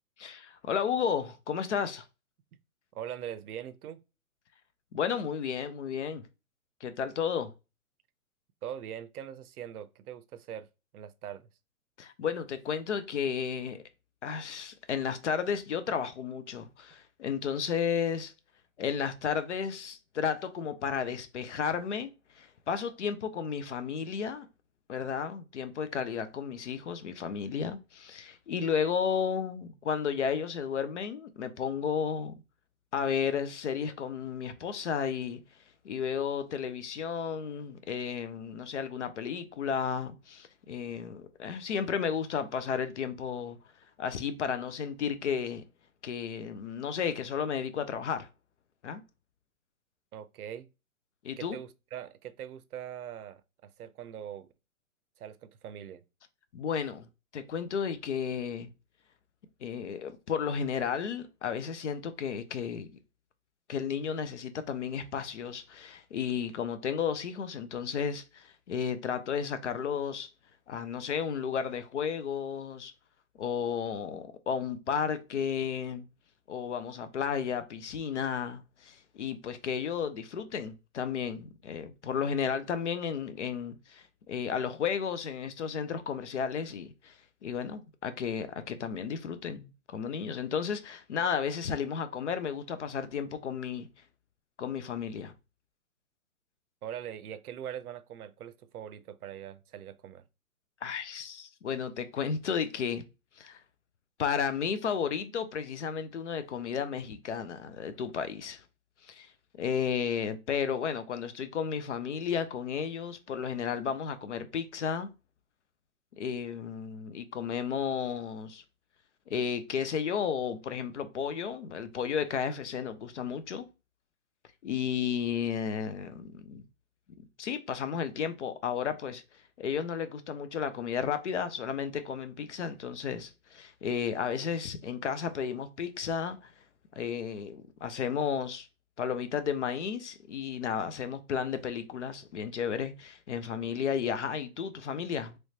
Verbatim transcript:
Hola Hugo, ¿cómo estás? Hola Andrés, ¿bien? ¿Y tú? Bueno, muy bien, muy bien. ¿Qué tal todo? ¿Todo bien? ¿Qué andas haciendo? ¿Qué te gusta hacer en las tardes? Bueno, te cuento que as- en las tardes yo trabajo mucho. Entonces, en las tardes trato como para despejarme. Paso tiempo con mi familia, ¿verdad? Un tiempo de calidad con mis hijos, mi familia. Y luego, cuando ya ellos se duermen, me pongo a ver series con mi esposa y, y veo televisión, eh, no sé, alguna película. eh, eh, Siempre me gusta pasar el tiempo así para no sentir que, que, no sé, que solo me dedico a trabajar. ¿Ah? Ok. ¿Y ¿Y qué te tú? gusta, qué te gusta hacer cuando sales con tu familia? Bueno, te cuento de que eh, por lo general a veces siento que, que que el niño necesita también espacios y como tengo dos hijos, entonces eh, trato de sacarlos a, no sé, un lugar de juegos o, o a un parque o vamos a playa, piscina y pues que ellos disfruten también. Eh, por lo general también en, en, eh, a los juegos, en estos centros comerciales y, y bueno, a que, a que también disfruten como niños. Entonces, nada, a veces salimos a comer, me gusta pasar tiempo con mi, con mi familia. Órale, ¿y a qué lugares van a comer? ¿Cuál es tu favorito para ir a salir a comer? Ay, bueno, te cuento de que para mí favorito, precisamente uno de comida mexicana de tu país. Eh, pero bueno, cuando estoy con mi familia, con ellos, por lo general vamos a comer pizza eh, y comemos, eh, qué sé yo, por ejemplo, pollo. El pollo de K F C nos gusta mucho. Y eh, sí, pasamos el tiempo. Ahora pues ellos no les gusta mucho la comida rápida, solamente comen pizza. Entonces eh, a veces en casa pedimos pizza, eh, hacemos palomitas de maíz y nada, hacemos plan de películas bien chévere en familia. Y ajá, ¿y tú, tu familia?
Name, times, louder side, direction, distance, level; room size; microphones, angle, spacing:
voice 1, 0.2-2.0 4.9-6.2 6.8-7.5 12.0-13.8 14.2-18.3 18.8-22.1 22.4-24.5 24.9-32.3 32.9-35.4 35.8-43.6 44.0-45.6 46.0-48.3 48.8-49.0 51.2-51.6 56.5-57.1 57.3-58.7 59.6-62.9 63.7-70.3 70.7-72.9 73.4-76.1 76.5-87.2 87.4-93.9 94.6-95.3 100.8-103.0 103.4-103.6 104.2-108.6 109.0-115.1 116.2-118.6 119.3-123.7 124.6-126.6 127.4-129.2 129.6-136.5 137.0-138.7 139.0-145.4, left 7 dB, 55° left, 0.5 m, -33 dB
voice 2, 2.9-4.0 8.6-10.7 10.9-11.5 50.1-50.7 51.4-54.5 55.2-56.0 96.8-100.2, right 10 dB, 90° right, 0.6 m, -42 dB
3.2 x 3.1 x 2.7 m
hypercardioid pair, 165°, 43 cm